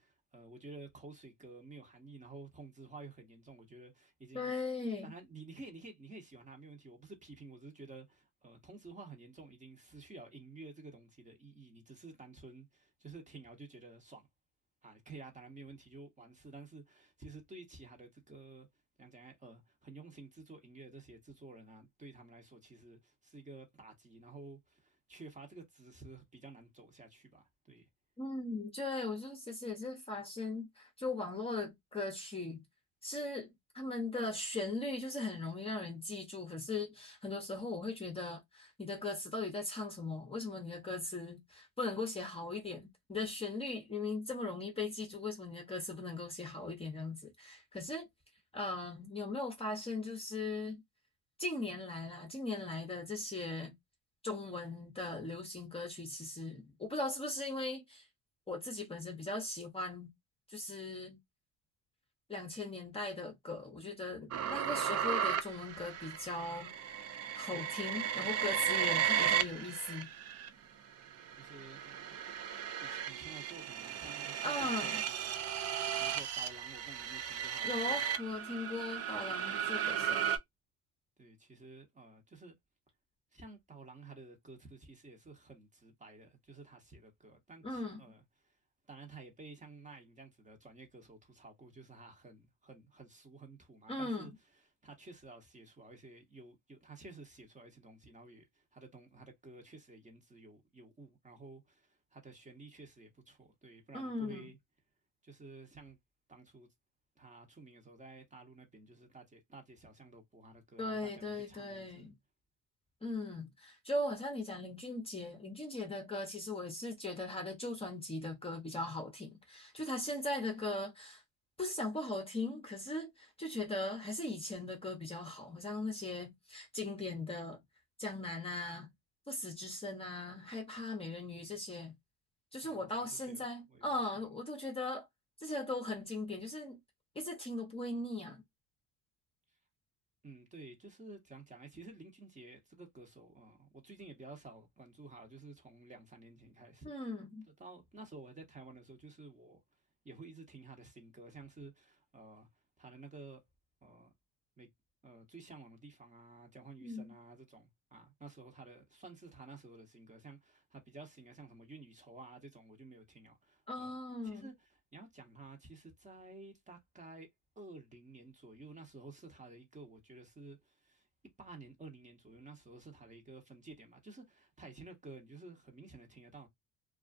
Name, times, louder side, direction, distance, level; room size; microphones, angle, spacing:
voice 1, 0.0-4.5 5.0-14.3 14.8-18.7 19.0-27.9 71.4-72.2 72.8-75.4 75.6-78.0 79.1-79.6 81.2-82.6 83.3-88.6 88.9-104.6 105.2-106.0 106.3-106.7 107.2-112.1 132.6-133.9 134.2-134.3 140.2-147.2 147.4-149.6 150.0-152.5 152.8-153.4 153.8-154.1 154.6-154.7 155.0-164.0 164.2-167.3 167.6-171.1 171.4-176.5, right 3 dB, 20° right, 0.9 m, -53 dB
voice 2, 4.3-5.1 28.2-32.6 33.0-48.1 48.5-50.8 51.4-53.8 54.2-58.1 58.5-60.1 60.5-61.2 62.3-66.7 67.4-70.1 74.4-75.0 77.6-80.2 87.6-88.0 93.9-94.3 103.9-104.5 110.8-112.1 113.0-121.2 121.6-127.6 128.0-128.9 129.3-131.9 132.5-135.1 135.4-136.8 137.1-138.4 146.8-147.4 156.8-157.0 163.7-164.5, left 2 dB, 15° left, 0.7 m, -39 dB
sound 1, 64.3-70.5 71.1-80.4, right 9 dB, 45° right, 0.5 m, -35 dB
2.4 x 2.3 x 2.5 m
supercardioid pair, 95°, 37 cm